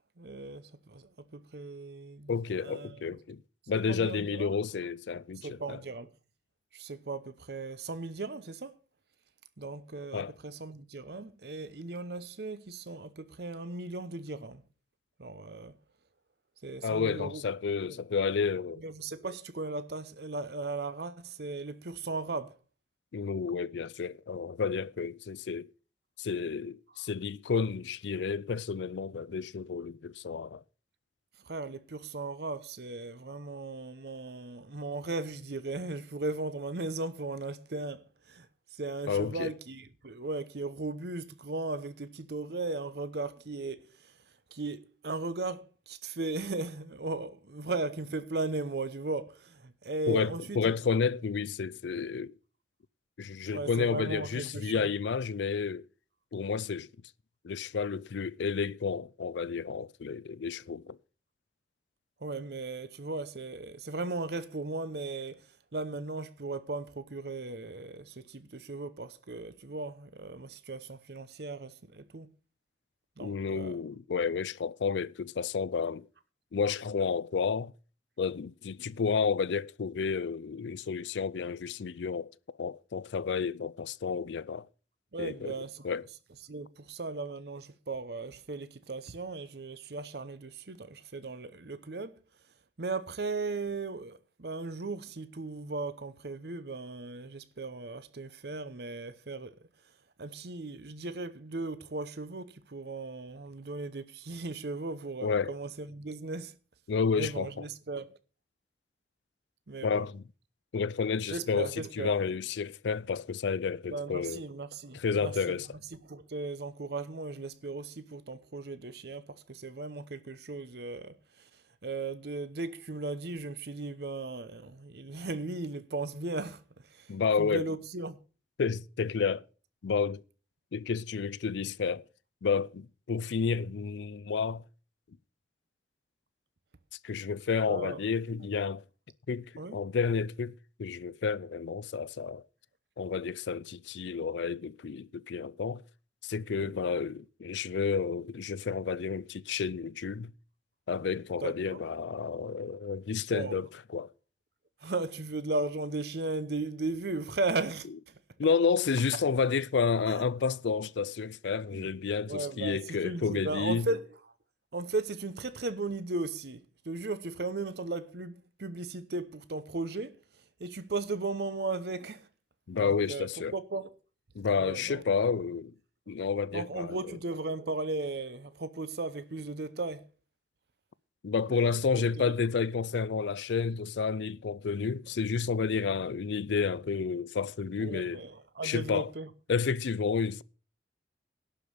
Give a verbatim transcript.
Euh, ça peut à peu près, Ok, ok, euh, ok. Bah c'est déjà, combien en des mille euros, dirhams? c'est c'est un Je sais budget. pas en Ouais. dirhams. Je sais pas, à peu près cent mille dirhams, c'est ça? Donc euh, à peu Ouais. près cent mille dirhams. Et il y en a ceux qui sont à peu près un million de dirhams. Genre, euh, c'est Ah cent ouais, mille donc euros. ça peut, ça peut aller. euh, Je sais pas si tu connais la, tasse, la, la, la race, c'est le pur sang arabe. Nous, ouais, bien sûr. Alors, on va dire que c'est c'est c'est c'est l'icône, je dirais personnellement, ben, des chevaux les plus arabes. Frère, les pur sang arabe, c'est vraiment mon, mon rêve, je dirais. Je pourrais vendre ma maison pour en acheter un. C'est un Ah ok. cheval qui, ouais, qui est robuste, grand, avec des petites oreilles, un regard qui est, qui est, un regard qui te fait, oh, frère, qui me fait planer, moi, tu vois. Pour Et être pour ensuite, être honnête, oui, c'est c'est je, je le ouais, c'est connais, on va dire vraiment juste quelque via chose. image, mais euh, pour moi c'est le cheval le plus élégant, on va dire entre les, les, les chevaux, quoi. Ouais, mais tu vois, c'est, c'est vraiment un rêve pour moi, mais là maintenant, je pourrais pas me procurer euh, ce type de cheveux parce que, tu vois, euh, ma situation financière et, et tout. Donc, euh, Nous, ouais, ouais, je comprends, mais de toute façon, ben, moi, je crois en toi. Ben, tu, tu pourras, on va dire, trouver euh, une solution, bien un juste milieu entre, entre ton travail et ton passe-temps, ou bien pas. ouais, Et, euh, ben, c'est ouais, c'est pour ça, là maintenant, je pars, euh, je fais l'équitation et je suis acharné dessus, donc je fais dans le, le club. Mais après, euh, ben, un jour, si tout va comme prévu, ben, j'espère euh, acheter une ferme et faire un petit, je dirais deux ou trois chevaux qui pourront me donner des petits chevaux pour euh, ouais, commencer mon business. ouais, ouais, Mais je bon, je comprends. l'espère. Mais Ben, bon, pour être honnête, j'espère j'espère, aussi que tu vas j'espère. réussir, frère, parce que ça a l'air Ben, d'être euh, merci, merci, très merci, intéressant. merci pour tes encouragements et je l'espère aussi pour ton projet de chien parce que c'est vraiment quelque chose. euh, euh, de, dès que tu me l'as dit, je me suis dit, ben, il- lui, il pense bien. Bah C'est une ouais, belle option. c'est c'est clair. Bah, et qu'est-ce que tu veux que je te dise, frère? Bah, pour finir, moi, ce que je veux faire, on va Ben, dire, il y a un truc, ouais. un dernier truc que je veux faire vraiment, ça, ça, on va dire, ça me titille l'oreille depuis, depuis un temps. C'est que, ben, je veux, euh, je veux faire, on va dire, une petite chaîne YouTube avec, on va dire, D'accord. bah, euh, du Wow. stand-up, quoi. Tu veux de l'argent des chiens, des, des vues, frère. Non, non, c'est juste, on va dire, quoi, un, un, un passe-temps, je t'assure, frère. J'aime bien tout ce Ouais, qui ben, est si que- tu le dis, ben, en comédie. fait, en fait, c'est une très très bonne idée aussi. Je te jure, tu ferais en même temps de la pub- publicité pour ton projet et tu passes de bons moments avec. Bah oui, Donc, je euh, t'assure. pourquoi pas? Bah, Ouais, je sais donc, pas, euh, on va dire, donc, en bah, gros, tu euh, devrais me parler à propos de ça avec plus de détails. bah, pour l'instant, j'ai pas de détails concernant la chaîne, tout ça, ni le contenu. C'est juste, on va dire, un- une idée un peu farfelue, Ouais, mais mais à je sais pas. développer. Effectivement, une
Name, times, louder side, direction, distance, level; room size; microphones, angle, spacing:
voice 1, 0.2-3.0 3.9-4.5 5.4-6.1 6.7-8.7 9.6-14.6 15.2-15.7 16.6-17.4 17.9-18.0 18.8-22.5 27.5-27.6 31.4-44.1 44.5-50.7 53.5-54.9 62.2-65.5 65.7-72.3 73.2-73.8 85.1-85.8 86.4-92.2 92.8-99.5 100.2-106.5 107.1-108.1 109.7-110.1 111.3-112.1 113.9-115.6 116.0-121.5 121.8-126.6 126.9-128.2 137.7-138.0 139.6-139.8 146.6-146.7 151.4-151.8 153.3-153.7 154.8-158.2 160.1-160.2 161.7-161.9 162.3-164.1 164.7-170.2 170.6-172.3 172.8-173.9 174.6-175.0 176.5-180.1 181.5-182.4 185.9-186.0 187.8-189.3, right 3 dB, 65° right, 0.8 m, -37 dB
voice 2, 2.3-3.4 3.7-5.8 10.1-10.3 16.8-18.8 23.1-25.7 26.2-30.6 39.1-39.5 50.1-52.3 53.2-55.9 56.3-56.9 57.4-61.0 73.2-76.1 76.5-77.7 78.2-84.7 85.2-85.6 85.8-86.1 105.2-105.5 106.9-107.5 109.8-110.2 110.7-114.4 114.9-115.7 127.1-127.7 128.6-129.5 129.8-130.2 130.7-132.0 132.4-134.6 137.0-138.8 139.3-139.5 139.7-140.5 140.8-142.4 143.0-145.8 146.2-150.3 150.9-154.1 158.4-163.9 172.7-173.5 174.4-175.7 176.1-177.0 181.2-188.2 188.6-189.1 189.5-190.4, left 5 dB, 85° left, 0.4 m, -31 dB
11.5 x 5.2 x 7.9 m
head